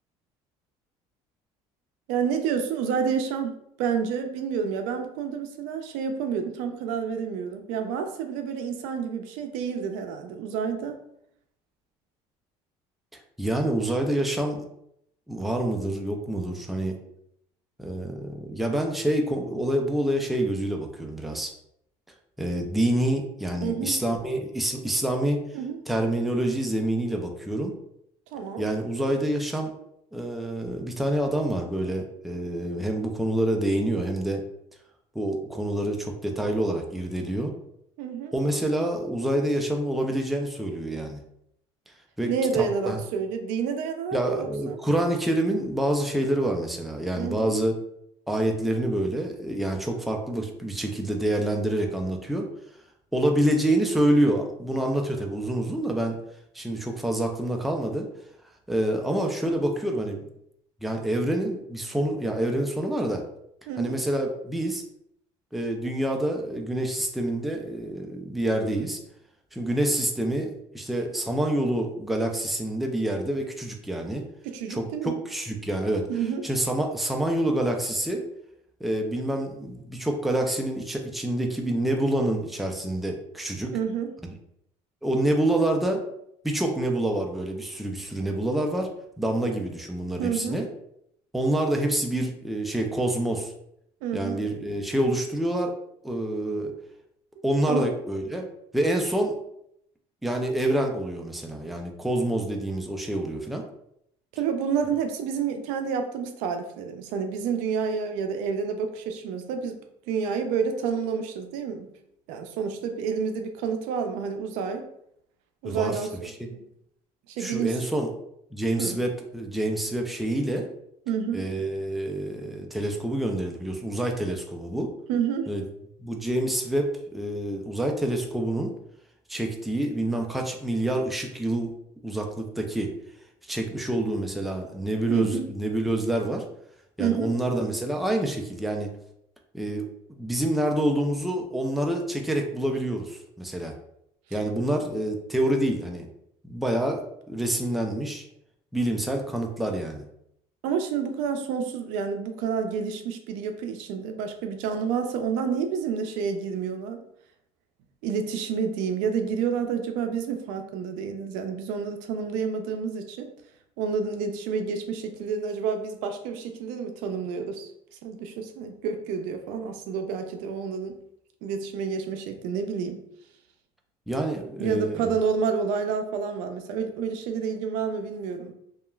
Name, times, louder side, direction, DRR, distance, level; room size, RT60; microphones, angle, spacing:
voice 1, 2.1-11.0 23.6-24.0 25.5-25.8 28.3-28.6 38.0-38.3 42.3-44.8 47.1-47.5 63.7-64.0 74.4-75.1 76.1-76.4 83.7-84.1 90.2-90.6 94.0-94.4 97.7-97.9 104.3-109.8 110.1-111.9 112.3-114.9 115.6-116.1 116.5-116.6 117.3-117.8 118.8-119.0 121.1-121.5 125.1-125.5 135.1-135.5 137.0-137.4 150.6-157.0 158.0-163.3 163.8-167.7 168.0-171.0 171.4-173.0 174.6-178.5, right 6 dB, 85° right, 6 dB, 0.4 m, -29 dB
voice 2, 13.4-14.6 15.3-17.0 17.8-21.5 22.4-25.4 25.9-27.7 28.6-29.7 30.1-34.4 35.1-37.5 38.3-41.2 42.2-43.0 44.1-47.8 48.3-52.5 53.1-56.2 56.5-58.1 58.7-60.2 60.8-63.2 63.8-64.8 65.5-69.0 69.5-74.2 74.7-76.1 76.4-78.2 78.8-83.7 85.0-86.1 86.4-90.7 91.3-93.5 94.1-95.7 96.0-96.7 97.4-98.5 98.7-99.4 100.2-103.6 115.6-116.5 117.4-118.1 118.5-120.7 121.3-124.9 125.5-125.6 126.0-128.7 129.3-131.7 132.0-132.9 133.4-136.4 137.0-138.9 139.5-143.7 144.3-146.1 146.4-147.0 147.3-148.2 148.7-150.0 174.1-175.2, right 1 dB, ahead, 2 dB, 0.3 m, -27 dB
2.9 x 2.3 x 2.2 m, 0.74 s
cardioid pair, 130°, 13 cm